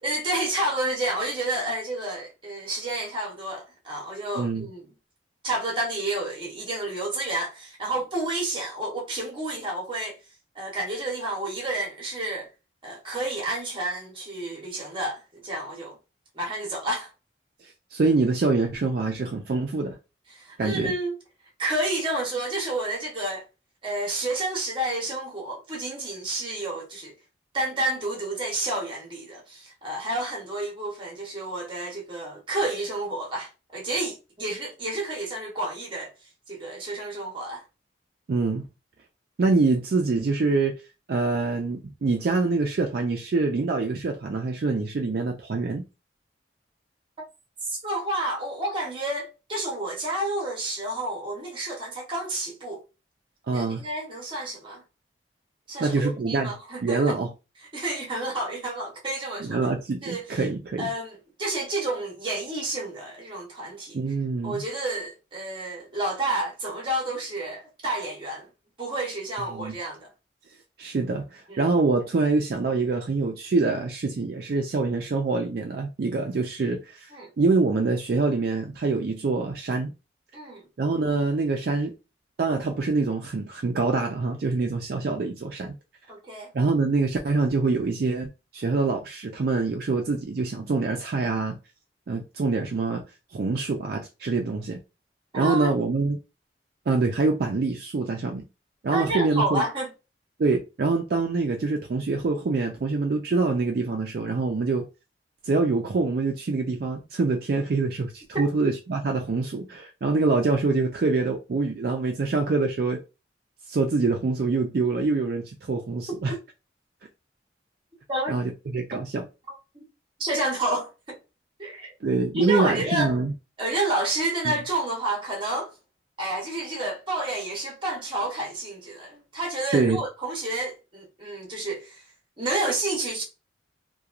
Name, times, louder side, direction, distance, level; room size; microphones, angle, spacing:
voice 1, 0.0-4.8 5.4-10.2 10.5-12.5 12.8-16.0 16.3-17.1 20.3-21.2 21.6-23.4 23.8-27.1 27.5-36.1 36.5-37.6 47.6-52.8 53.5-54.8 55.7-57.1 57.7-59.6 60.0-60.4 60.8-64.0 64.4-68.5 68.8-70.1 71.5-71.6 77.1-77.3 80.3-80.7 86.1-86.5 95.3-95.7 98.9-99.9 108.3-108.4 118.1-118.3 118.9-119.0 119.7-119.8 120.2-121.2 121.6-121.9 122.3-123.1 123.6-125.7 126.2-132.0 132.4-133.2, right 2 dB, 25° right, 0.9 m, -30 dB
voice 2, 4.4-4.7 17.6-20.0 20.6-20.9 38.3-38.7 39.4-40.8 41.1-45.8 53.5-53.8 55.8-56.5 56.8-57.3 59.4-60.9 63.9-64.6 69.5-69.7 70.8-77.1 77.4-79.9 80.8-81.9 82.4-85.8 86.5-91.6 92.1-93.0 93.3-94.8 95.3-96.2 96.9-98.5 98.8-99.6 100.4-104.8 105.4-113.0 113.7-116.3 118.3-119.2 122.0-123.3 124.4-124.5 129.7-130.0, right 3 dB, 55° right, 0.4 m, -25 dB
2.9 x 2.2 x 2.4 m
head